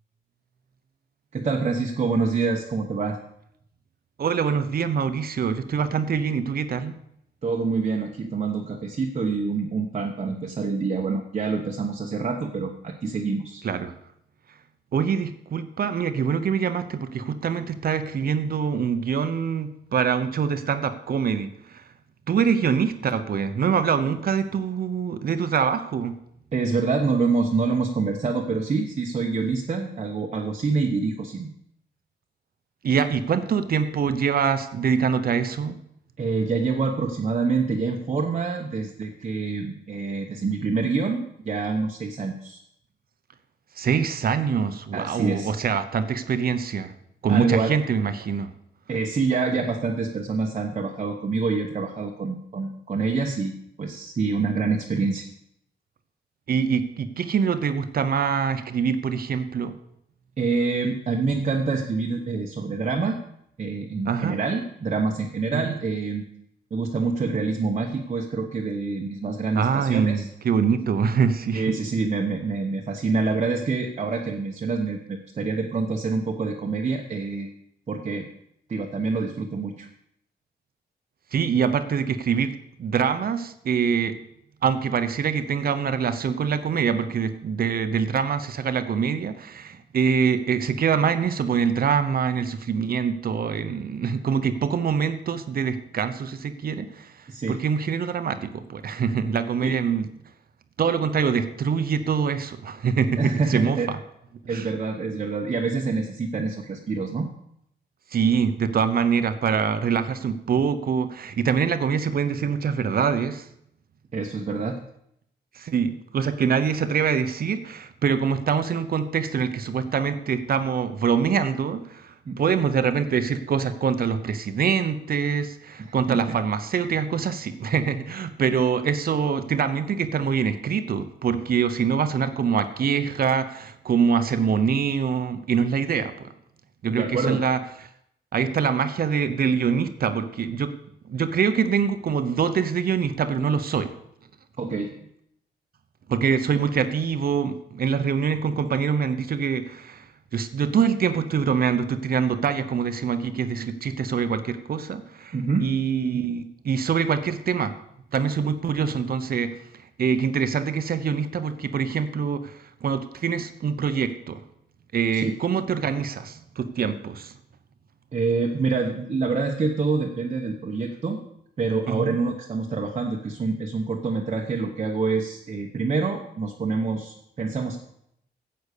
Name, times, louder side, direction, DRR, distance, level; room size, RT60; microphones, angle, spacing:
voice 1, 1.3-3.2 7.4-13.6 26.5-31.5 36.2-42.6 44.9-45.5 47.3-47.7 48.9-55.3 60.4-63.2 63.6-66.2 66.7-70.3 71.5-77.5 77.9-78.3 78.7-79.9 97.3-97.6 99.6-99.7 103.2-103.9 104.5-107.3 114.1-114.8 122.3-122.4 125.8-126.4 136.9-137.4 144.6-145.1 155.3-155.7 165.1-165.3 168.1-171.2 171.6-177.8, right 4 dB, 40° right, 1 dB, 1.0 m, -26 dB
voice 2, 4.2-7.0 13.6-13.9 14.9-21.8 22.3-26.1 32.8-35.8 43.8-46.9 47.2-48.5 56.5-59.7 64.0-64.4 65.5-65.6 69.5-71.6 81.3-82.5 82.8-84.2 84.6-100.0 100.8-104.0 104.5-104.7 108.1-113.5 115.6-136.3 136.8-137.6 138.3-140.7 141.1-143.9 146.1-150.0 150.3-155.3 155.6-157.7 158.1-159.6 160.0-164.4 164.9-167.3 171.9-172.2, right 7 dB, 60° right, 10 dB, 0.8 m, -24 dB
9.8 x 8.0 x 6.6 m, 0.74 s
wide cardioid pair, 125°, 18 cm